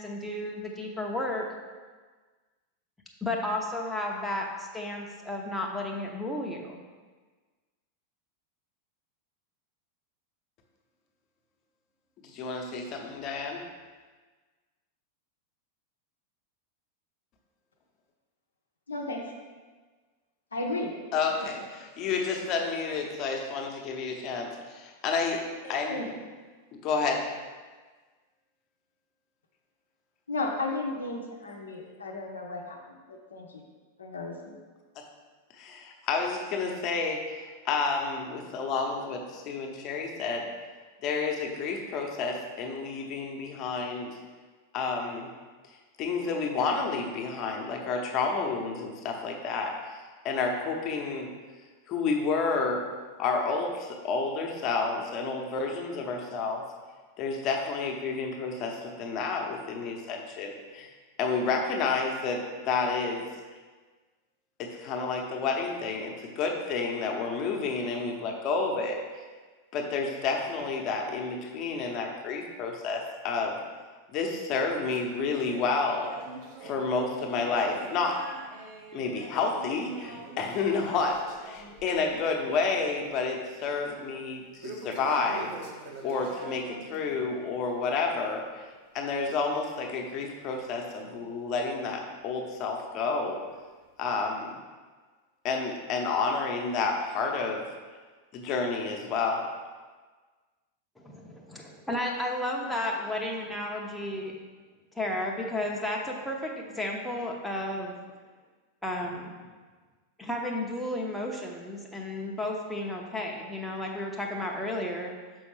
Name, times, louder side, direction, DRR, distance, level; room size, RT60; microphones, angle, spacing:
voice 1, 0.0-1.5 3.2-6.8 101.0-104.4 105.0-107.9 108.8-109.4 110.2-115.1, left 1 dB, 5° left, -2 dB, 0.8 m, -33 dB
voice 2, 12.2-13.6 21.1-26.1 26.7-27.3 35.6-40.5 41.0-44.1 44.7-45.3 46.0-49.7 50.2-51.3 51.9-52.8 53.2-56.6 57.2-60.9 61.2-63.3 64.6-69.0 69.7-73.6 74.1-76.1 76.6-78.2 78.9-85.5 86.0-88.6 88.9-93.4 94.0-94.5 95.4-97.6 98.3-99.4, left 4 dB, 35° left, 2 dB, 0.9 m, -30 dB
voice 3, 18.9-19.3 20.5-20.9 25.9-26.2 30.3-33.6 34.0-34.6, left 2 dB, 75° left, 1 dB, 0.7 m, -34 dB
sound 1, 74.6-82.2 82.5-82.8 83.2-83.3 84.6-87.3 87.7-87.9 88.6-88.7 89.5-89.6 90.4-90.5, right 3 dB, 45° right, 0.9 m, -44 dB
6.2 x 5.1 x 3.3 m, 1.4 s
figure-of-eight pair, 90°, 0 cm